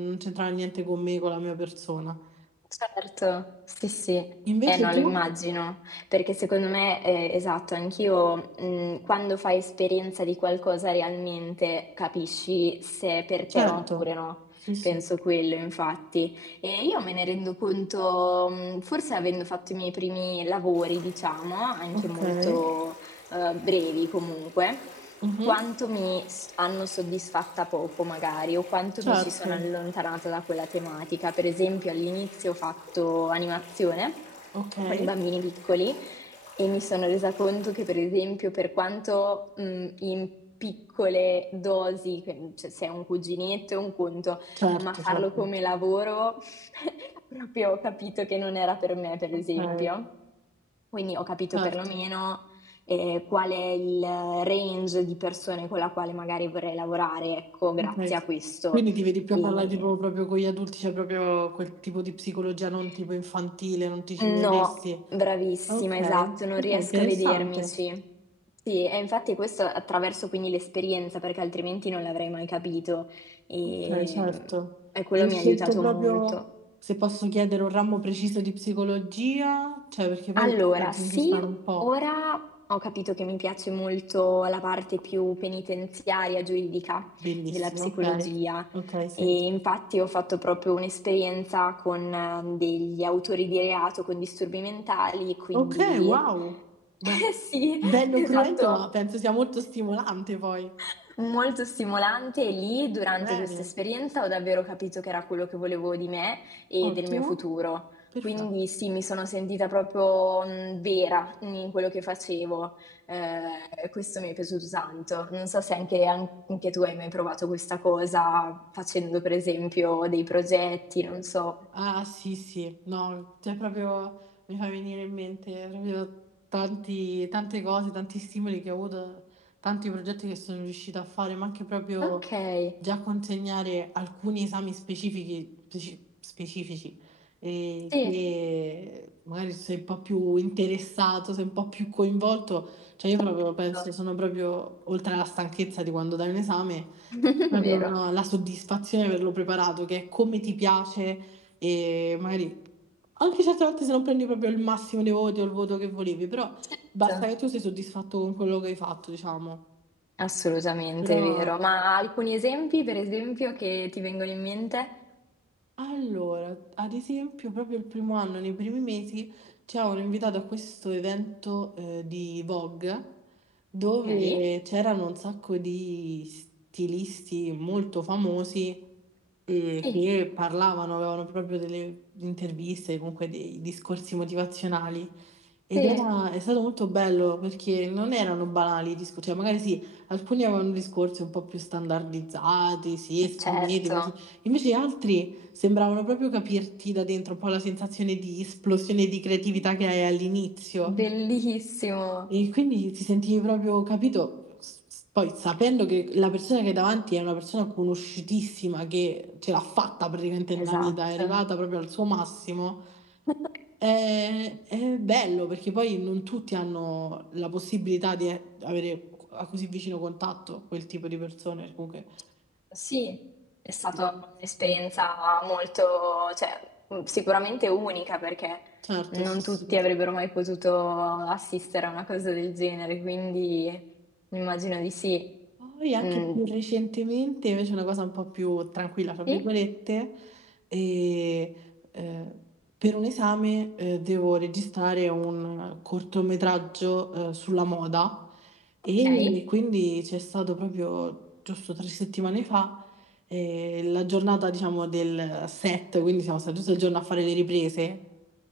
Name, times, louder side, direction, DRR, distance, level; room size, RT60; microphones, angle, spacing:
voice 1, 0.0-2.2 4.5-5.1 13.6-14.0 14.7-15.0 21.9-22.6 25.2-25.6 29.1-29.7 34.5-35.1 44.6-45.2 49.3-49.9 51.5-52.0 57.8-58.1 58.7-65.0 65.7-66.3 66.7-67.7 73.6-74.7 75.2-76.4 76.8-80.5 80.8-81.9 87.2-88.3 88.7-89.3 95.5-96.5 97.0-97.2 97.8-100.7 103.2-103.7 106.8-107.4 108.1-108.5 121.7-124.1 124.5-126.1 126.5-129.2 129.6-132.2 132.8-136.0 136.2-136.9 137.4-147.1 147.5-151.2 151.6-152.5 153.2-156.5 156.9-159.6 161.0-161.5 165.8-173.0 173.7-176.4 176.7-178.8 179.5-185.1 185.7-194.1 194.5-195.3 195.6-201.1 202.3-204.3 204.6-212.8 213.8-219.0 219.3-222.0 228.9-229.8 235.6-240.1 240.7-241.5 241.9-242.4 242.8-248.1 248.8-251.2 251.5-252.7 253.3-258.0, right 3 dB, 35° right, 14 dB, 0.5 m, -28 dB
voice 2, 2.9-3.4 3.8-4.3 4.7-14.3 14.6-25.1 25.5-34.1 34.9-40.3 40.6-50.1 50.9-52.4 52.6-58.8 59.3-59.8 62.8-63.0 64.2-64.7 65.1-68.0 68.7-74.4 74.9-76.4 80.4-81.5 81.8-82.4 82.7-96.2 97.0-98.8 100.8-107.8 108.2-121.5 132.0-132.7 137.9-138.1 143.7-143.9 147.1-147.9 157.1-157.2 160.2-164.9 174.1-174.4 179.8-180.0 185.7-186.0 193.4-194.1 200.8-202.3 210.5-211.3 222.7-223.2 223.7-226.6 226.9-228.6 229.1-233.8 234.3-235.2 236.0-236.4 239.3-239.4 249.0-249.3, left 2 dB, 15° left, 13 dB, 0.5 m, -28 dB
sound 1, 20.7-37.9, left 2 dB, 35° left, 5.2 m, -47 dB
20.0 x 7.2 x 8.6 m, 1.0 s
head